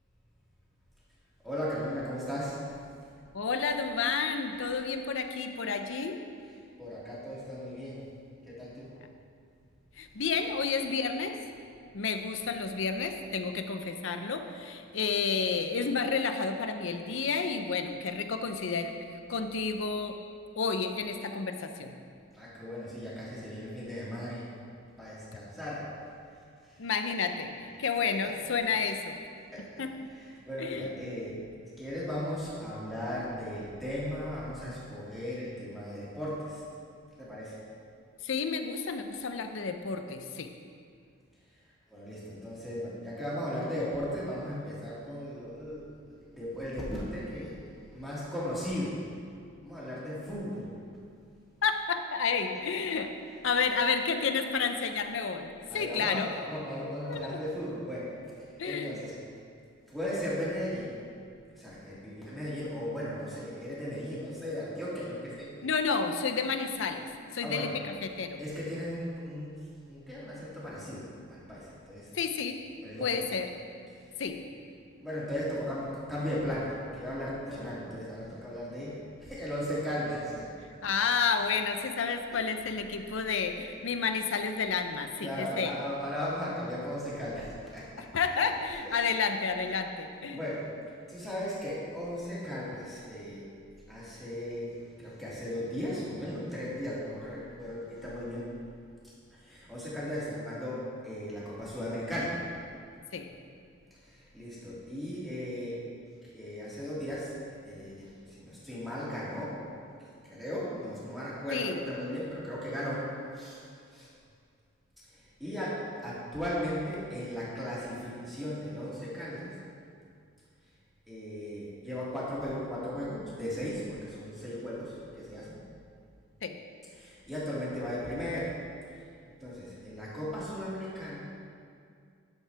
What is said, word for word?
Hola Carolina, ¿cómo estás? Hola, Dubán, ¿todo bien por aquí, por allí? Por acá todo está muy bien. ¿Qué tal tú? Bien, hoy es viernes, me gustan los viernes, tengo que confesarlo. Eh, es más relajado para mí el día y bueno, qué rico coincidir contigo hoy en esta conversación. Ah, qué bueno, sí, ya casi se viene el fin de semana y para descansar. Imagínate, qué bueno, suena eso. Bueno, mira, eh, si quieres vamos a hablar del tema, vamos a escoger el tema de deportes. ¿Qué te parece? Sí, me gusta, me gusta hablar de deportes, sí. Bueno, listo, entonces, bueno, ya que vamos a hablar de deportes, vamos a empezar con el, de- el deporte que más conocido. Vamos a hablar de fútbol. Ay, a ver, a ver qué tienes para enseñarme hoy. Sí, Vamos, claro. vamos, vamos, vamos a hablar de fútbol. Bueno, entonces, puede ser de Medellín, o sea, de vivir en Medellín, o bueno, no sé, eres de Medellín, no sé, de Antioquia, lo que sé. No, no, soy de Manizales, soy Ah, del eje bueno, cafetero. es que tienen un, un, ¿qué? Un acento parecido al país, entonces, Sí, sí, el puede otro. ser. Sí. Bueno, entonces toca cambio de plan, que va a hablar nacional, entonces ahora toca hablar de el Once Caldas. Ah, bueno, sí sabes cuál es el equipo de mi Manizales del Alma, sí que Claro, ahora, sé. ahora vamos a cambiar con Once Caldas. Adelante, adelante. Bueno, tú sabes que Once Caldas eh, hace, creo que hace dos días, o bueno, tres días, no recuerdo ahorita muy bien. Once Caldas está jugando eh, la Copa Sudamericana. Sí. Listo. Y eh, eh, hace dos días, eh, si no estoy mal, ganó. Creo, no, no me recuerdo ahorita muy bien, Sí. pero creo que ganó. Y a- actualmente en la clasificación del Once Caldas eh, lleva cuatro juegos, cuatro juegos de seis, porque son seis juegos que se hacen. Sí. Y actualmente va de primero. Entonces, en la Copa Sudamericana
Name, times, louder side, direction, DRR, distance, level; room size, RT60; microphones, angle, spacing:
voice 1, 1.4-2.6 6.8-8.0 8.5-8.9 22.3-24.4 25.0-25.9 26.7-26.8 28.2-28.3 29.5-29.8 30.1-31.4 31.8-36.6 37.2-37.6 41.9-49.0 49.6-50.7 55.7-58.1 58.6-59.2 59.9-61.0 61.5-65.5 67.4-67.7 68.4-69.6 69.9-71.0 71.3-72.1 72.8-73.3 75.0-80.5 85.2-88.5 88.8-89.0 90.3-90.7 91.1-93.5 93.9-98.5 99.3-102.4 104.0-105.8 106.3-107.3 107.6-109.6 110.2-113.0 113.3-113.6 113.9-114.1 115.1-119.6 121.1-125.6 127.0-128.4 129.4-131.3, equal, ahead, -10 dB, 2.3 m, -37 dB
voice 2, 3.3-6.2 10.0-11.4 11.9-19.0 19.3-20.2 20.6-21.9 26.8-27.5 27.8-29.2 29.8-29.9 30.6-30.9 38.2-40.5 51.6-53.1 53.4-56.3 57.1-57.4 58.6-59.0 65.6-67.1 67.3-68.4 72.1-72.6 73.0-73.5 74.2-74.4 80.8-85.7 88.0-90.4 103.1-103.3 111.5-111.8 126.4-126.6, left 5 dB, 65° left, 7 dB, 0.6 m, -31 dB
11.0 x 7.5 x 3.4 m, 2.3 s
head